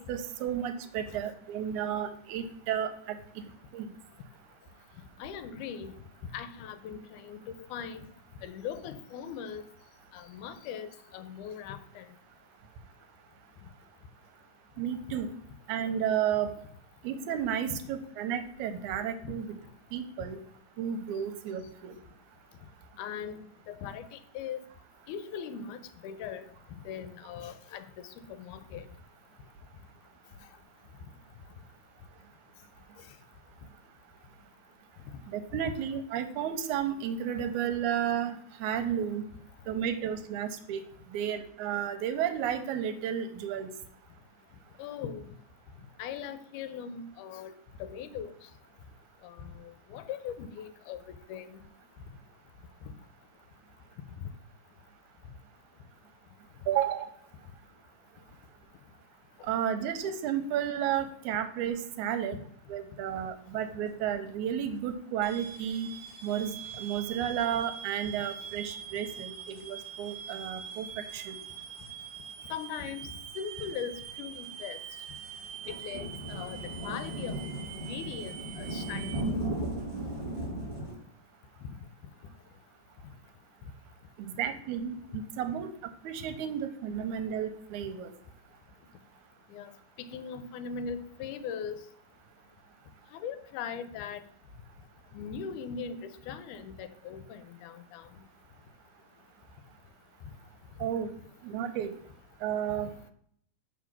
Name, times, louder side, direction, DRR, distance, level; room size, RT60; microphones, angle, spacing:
voice 1, 0.0-3.2 3.7-3.9 14.8-15.3 15.7-16.5 17.0-19.6 19.9-20.4 20.8-22.0 35.3-39.2 39.7-40.8 41.1-43.7 56.7-57.1 59.4-62.4 62.7-65.9 66.2-70.9 71.1-71.4 84.2-85.7 86.0-88.1 100.8-101.1 101.4-101.9 102.4-102.9, right 9 dB, 80° right, 9 dB, 1.9 m, -32 dB
voice 2, 5.2-5.9 6.3-8.0 8.4-9.6 10.1-12.1 17.7-17.8 19.2-19.3 23.0-24.6 25.1-26.5 26.7-28.9 44.8-45.2 46.0-47.5 47.8-48.3 49.2-51.6 54.2-54.3 62.3-62.4 72.5-74.8 75.7-77.4 77.6-79.5 89.5-89.7 90.0-91.8 93.1-94.2 95.1-98.1, left 7 dB, 85° left, 12 dB, 2.1 m, -40 dB
sound 1, 65.2-79.2, right 9 dB, 60° right, 1.9 m, -44 dB
sound 2, 66.1-66.2 67.9-68.0 68.1-68.2 68.5-68.6 69.0-69.2 69.5-70.1 70.4-70.7 71.0-71.2 71.8-81.0, right 1 dB, 20° right, 2.7 m, -37 dB
6.0 x 4.4 x 5.9 m, 0.65 s
omnidirectional pair, 3.6 m